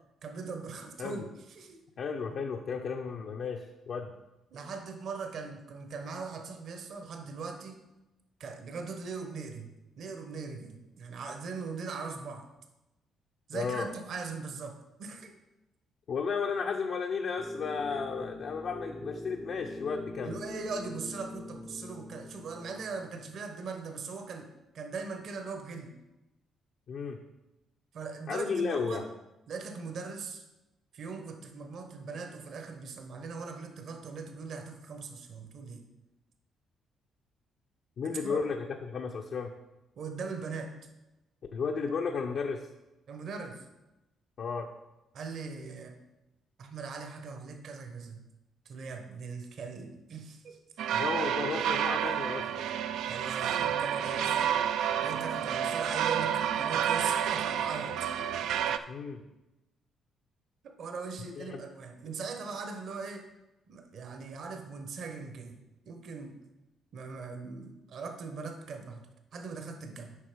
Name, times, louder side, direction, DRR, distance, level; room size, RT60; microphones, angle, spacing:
voice 1, 0.2-1.8 4.5-7.8 8.4-9.7 10.0-12.5 13.5-15.3 20.2-24.5 24.7-26.0 27.9-29.0 29.5-30.4 30.9-35.8 38.0-38.4 40.0-40.7 43.1-43.6 45.1-46.0 46.6-48.2 48.6-50.6 53.1-54.7 55.0-58.3 60.6-63.3 63.7-65.6 65.8-66.3 66.9-69.0 69.3-70.2, right 4 dB, 65° right, 5 dB, 1.1 m, -40 dB
voice 2, 2.0-4.1 13.5-13.9 16.1-20.4 26.9-27.2 28.3-29.1 38.0-39.5 41.5-42.7 44.4-44.7 50.9-52.5 58.9-59.2 61.4-61.6, left 5 dB, 60° left, 3 dB, 0.6 m, -33 dB
sound 1, 17.4-23.4, left 2 dB, 10° left, 0.4 m, -43 dB
sound 2, 50.8-58.8, right 9 dB, 85° right, 0.3 m, -30 dB
8.2 x 5.4 x 5.1 m, 1.0 s
cardioid pair, 90°, 0 cm